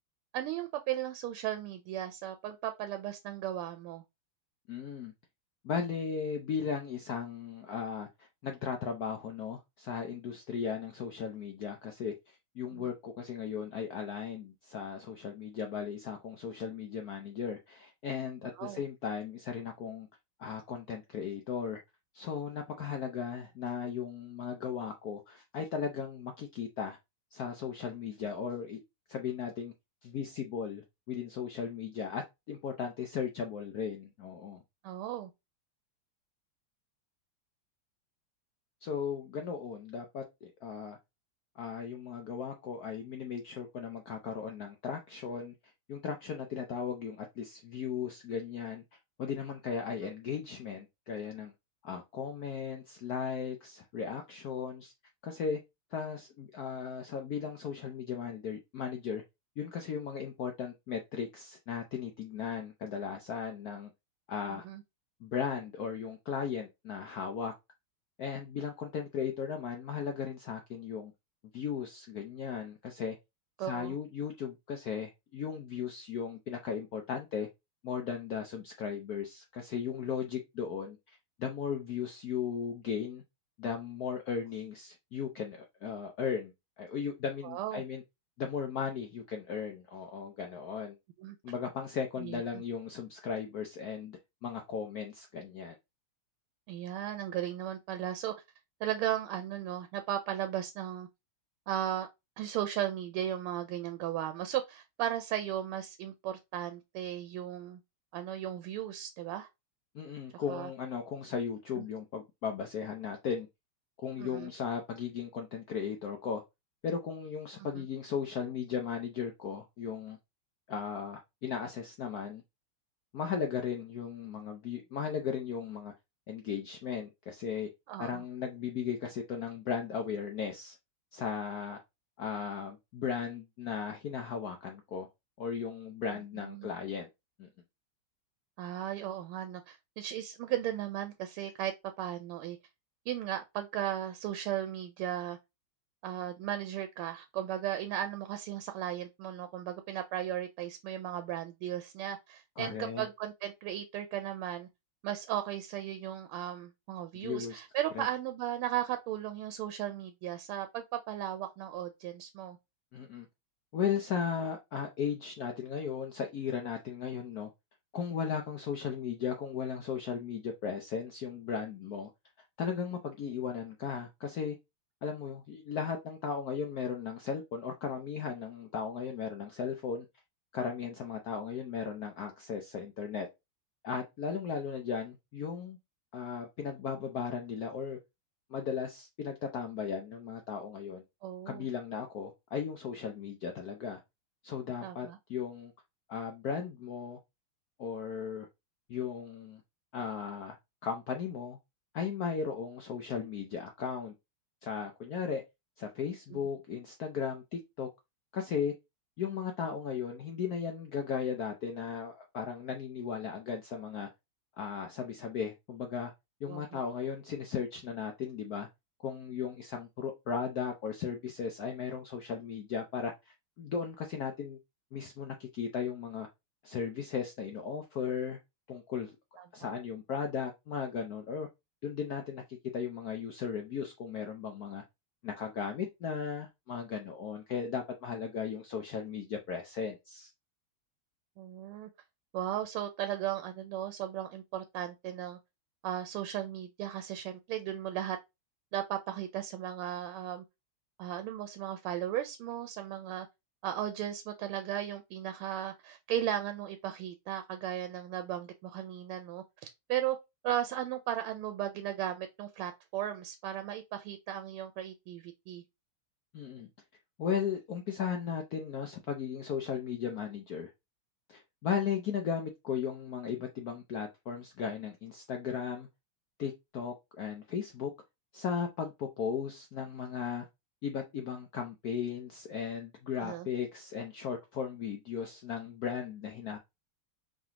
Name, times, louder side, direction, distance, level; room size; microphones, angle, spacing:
voice 1, 0.3-4.0 12.7-12.9 18.6-18.8 34.8-35.3 64.5-64.8 73.6-74.0 87.4-87.8 91.2-91.4 92.2-92.6 96.7-98.3 98.8-101.1 101.7-102.1 102.4-107.8 108.1-109.5 110.3-110.7 111.8-111.9 114.2-114.5 117.7-117.8 127.9-128.2 136.4-136.7 138.6-141.7 142.0-142.6 143.1-145.4 146.0-154.7 155.0-162.6 191.2-191.7 194.8-195.2 206.3-206.4 216.4-216.8 241.4-241.9 242.3-245.4 245.8-248.2 248.7-250.4 251.0-253.3 253.6-260.2 260.4-265.6 283.2-283.5, right 12 dB, 85° right, 1.5 m, -36 dB
voice 2, 4.7-5.1 5.6-8.1 8.4-20.1 20.4-21.8 22.1-27.0 27.3-28.8 29.1-29.7 30.0-34.6 38.8-41.0 41.6-45.5 45.9-48.8 49.2-51.5 51.8-54.9 55.2-55.6 55.9-59.2 59.6-63.9 64.3-64.6 65.2-67.5 68.2-71.1 71.5-73.2 73.6-77.5 77.8-81.0 81.4-83.2 83.6-86.5 86.8-88.0 88.4-91.0 91.4-95.8 109.9-113.5 114.0-116.4 116.8-120.2 120.7-122.4 123.1-125.9 126.3-127.7 128.0-130.8 131.1-131.8 132.2-135.1 135.4-137.1 137.4-137.5 152.6-153.1 157.2-157.6 157.9-158.1 162.9-163.3 163.7-167.5 167.9-172.1 172.6-174.6 175.0-180.0 180.5-183.3 183.8-185.8 186.1-188.0 188.5-191.0 191.5-194.0 194.4-195.7 196.1-197.2 197.8-198.5 198.9-199.6 199.9-200.6 200.8-201.6 201.9-204.1 204.6-205.4 205.8-207.9 208.3-208.7 209.2-214.1 214.6-216.1 216.4-218.7 219.0-224.6 224.9-226.3 226.6-228.4 228.7-229.2 229.5-231.5 231.8-234.8 235.2-240.3 266.3-266.7 267.2-270.7 271.3-275.9 276.4-277.9 278.3-280.5 280.8-286.6, left 7 dB, 80° left, 0.8 m, -36 dB
4.8 x 3.3 x 2.8 m
omnidirectional pair, 2.4 m